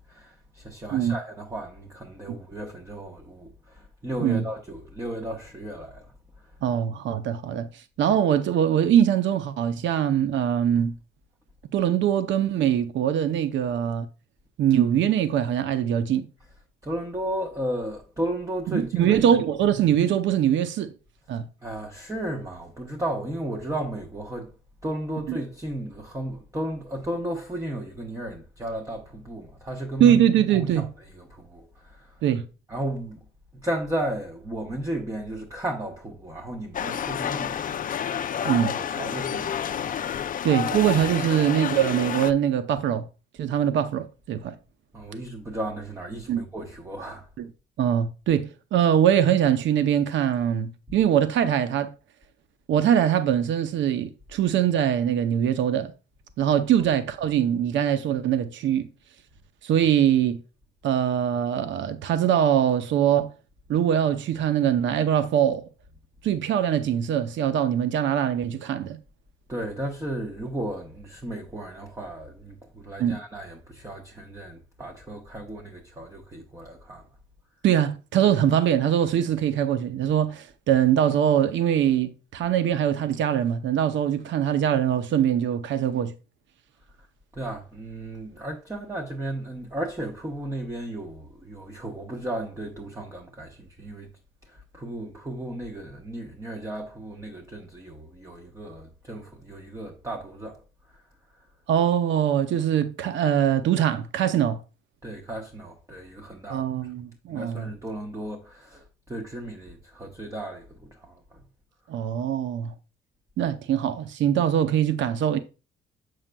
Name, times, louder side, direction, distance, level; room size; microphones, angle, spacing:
voice 1, 0.1-6.6 10.7-10.9 16.8-19.4 21.6-24.5 24.8-30.2 30.5-32.2 32.7-33.3 33.5-37.8 38.2-40.1 44.9-47.3 50.9-51.0 56.7-56.9 69.5-77.1 87.3-94.1 94.4-101.0 101.3-101.5 105.0-106.9 107.3-111.4, right 1 dB, 15° right, 0.9 m, -34 dB
voice 2, 6.6-7.7 8.0-10.9 11.7-14.1 14.6-16.2 18.7-20.9 21.3-21.4 25.3-25.4 30.0-30.9 32.2-32.5 38.5-38.7 40.4-43.1 43.4-44.5 46.3-46.4 47.4-47.5 47.8-51.9 52.7-55.9 56.4-58.9 59.6-60.4 60.8-63.3 63.7-65.6 66.2-69.0 73.0-73.2 77.6-86.1 101.7-104.6 106.5-107.7 111.9-112.7 113.4-115.4, right 9 dB, 70° right, 0.7 m, -22 dB
sound 1, 36.7-42.3, left 9 dB, 45° left, 0.4 m, -29 dB
7.4 x 6.3 x 2.2 m
cardioid pair, 90°, 20 cm